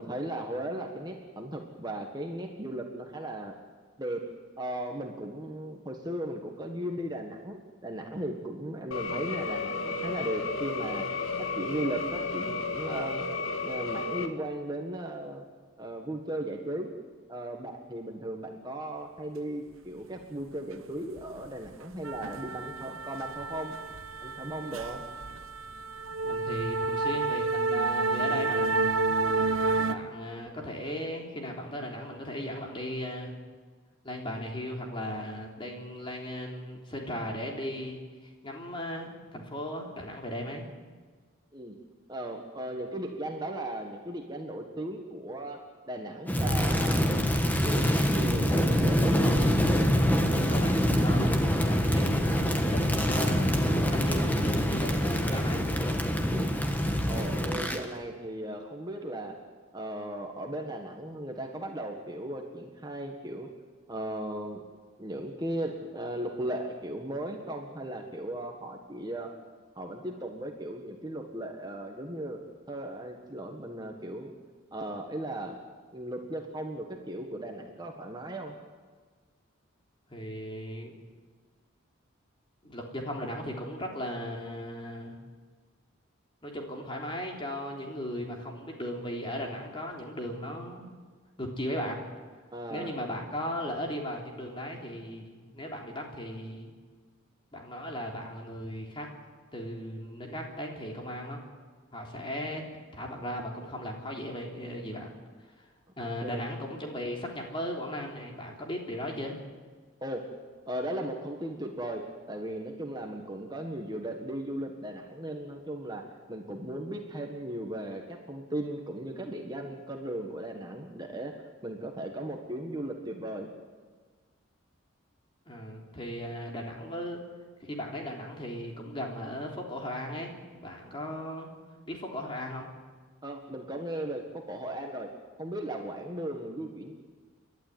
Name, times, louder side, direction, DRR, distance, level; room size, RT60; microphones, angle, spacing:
voice 1, 0.0-3.5 4.0-4.2 4.6-11.1 11.4-13.3 13.6-15.4 15.8-16.9 17.3-23.8 24.2-25.0 41.5-41.8 42.1-45.6 45.9-47.2 47.6-49.4 56.3-56.5 57.0-59.4 59.7-63.5 63.9-64.6 65.0-69.3 69.7-72.4 72.7-74.3 74.7-75.6 75.9-78.6 92.5-92.9 106.2-106.5 110.0-110.2 110.7-116.0 116.3-121.4 121.6-123.5 133.2-135.1 135.4-136.9, right 1 dB, 20° right, 2 dB, 1.6 m, -36 dB
sound 1, 8.9-14.3, left 3 dB, 75° left, 2.0 m, -33 dB
sound 2, 21.2-21.4 21.6-29.9, right 3 dB, 75° right, 1.0 m, -30 dB
voice 2, 26.2-28.7 29.8-33.3 34.0-40.6 50.4-52.8 53.1-55.6 80.1-80.9 82.6-85.2 86.4-90.9 91.4-92.0 92.7-96.7 97.5-99.1 99.5-101.4 101.9-102.6 102.9-105.1 105.4-105.7 106.0-109.4 125.5-127.2 127.6-130.3 130.6-131.5 131.9-132.7, equal, 25° left, 0 dB, 3.5 m, -37 dB
Crackle, 46.3-57.8, equal, 10° left, 1.6 m, -25 dB
29.5 x 12.0 x 9.4 m, 1.5 s
head